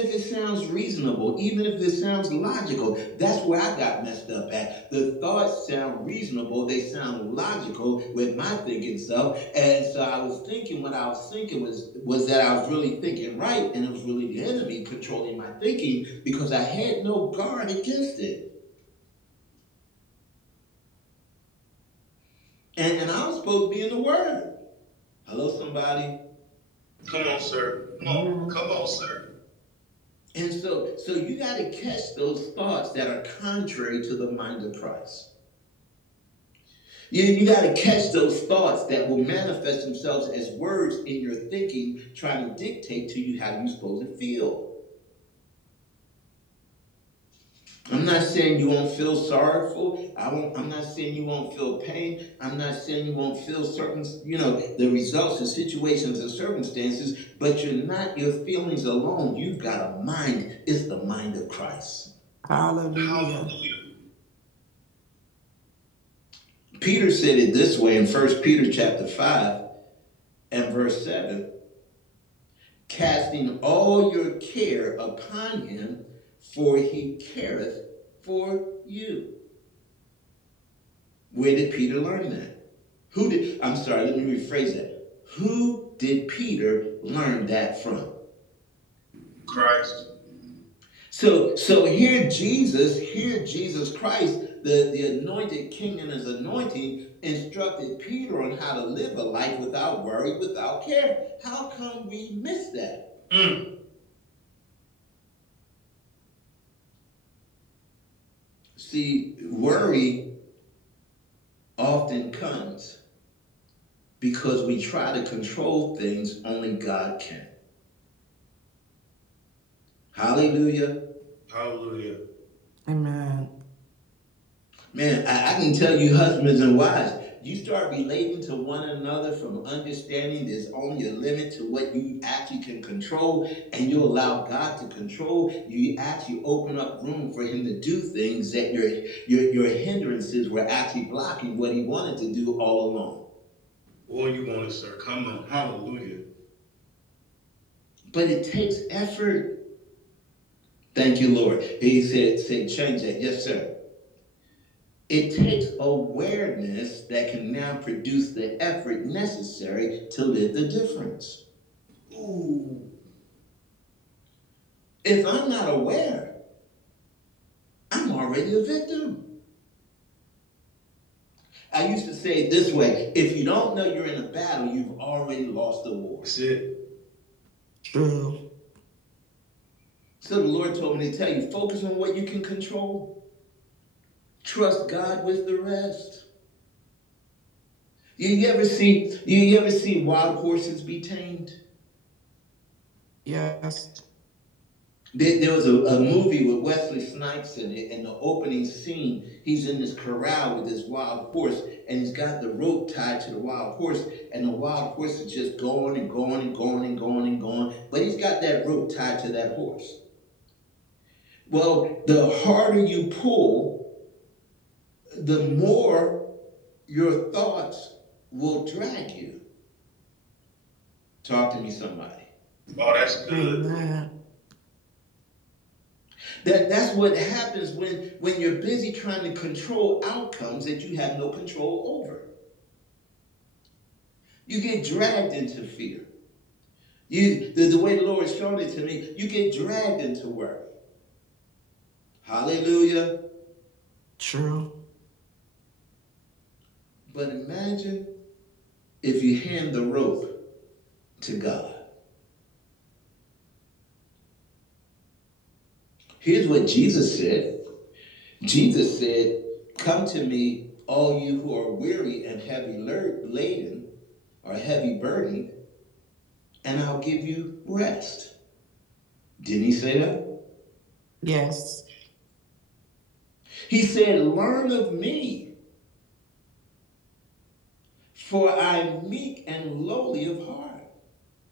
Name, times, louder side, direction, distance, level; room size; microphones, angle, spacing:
voice 1, 0.0-18.3 22.8-24.4 25.3-26.1 30.3-35.2 36.9-44.5 47.7-62.1 66.8-69.5 70.5-71.4 72.9-76.0 76.4-77.7 78.2-78.6 78.8-79.2 81.3-82.5 83.1-84.8 85.3-88.0 90.9-94.4 94.6-96.9 97.2-101.1 101.4-103.0 108.8-110.2 111.8-112.9 114.2-117.4 120.1-120.9 124.9-143.2 148.1-149.4 150.9-153.6 155.1-161.4 165.0-166.2 167.9-169.1 171.5-176.2 180.2-183.0 184.4-186.2 188.2-191.6 195.1-199.2 199.5-209.9 211.5-213.7 215.1-216.1 216.9-217.9 218.3-219.3 221.2-222.1 226.2-232.2 234.5-236.0 237.1-240.6 242.2-243.1 247.1-248.0 249.0-250.1 251.2-251.8 256.2-257.4 258.0-259.3 259.8-260.5 260.9-263.8 264.4-265.4 266.6-268.3 269.4-270.1 273.5-275.4 278.2-280.8, right 1 dB, 45° left, 2.0 m, -24 dB
voice 2, 27.0-27.7 28.0-28.2 28.5-29.2 63.0-63.8 89.5-89.9 90.3-90.6 103.3-103.6 121.5-122.1 144.1-146.2 162.1-162.9 176.2-176.6 222.7-223.6, right 3 dB, 45° right, 1.2 m, -26 dB
voice 3, 28.0-28.6 62.5-63.5 122.9-123.5 177.8-178.4 193.3-193.9 223.3-224.1 244.2-244.7 271.2-271.8, right 4 dB, 60° right, 0.4 m, -26 dB
9.8 x 6.0 x 2.4 m
head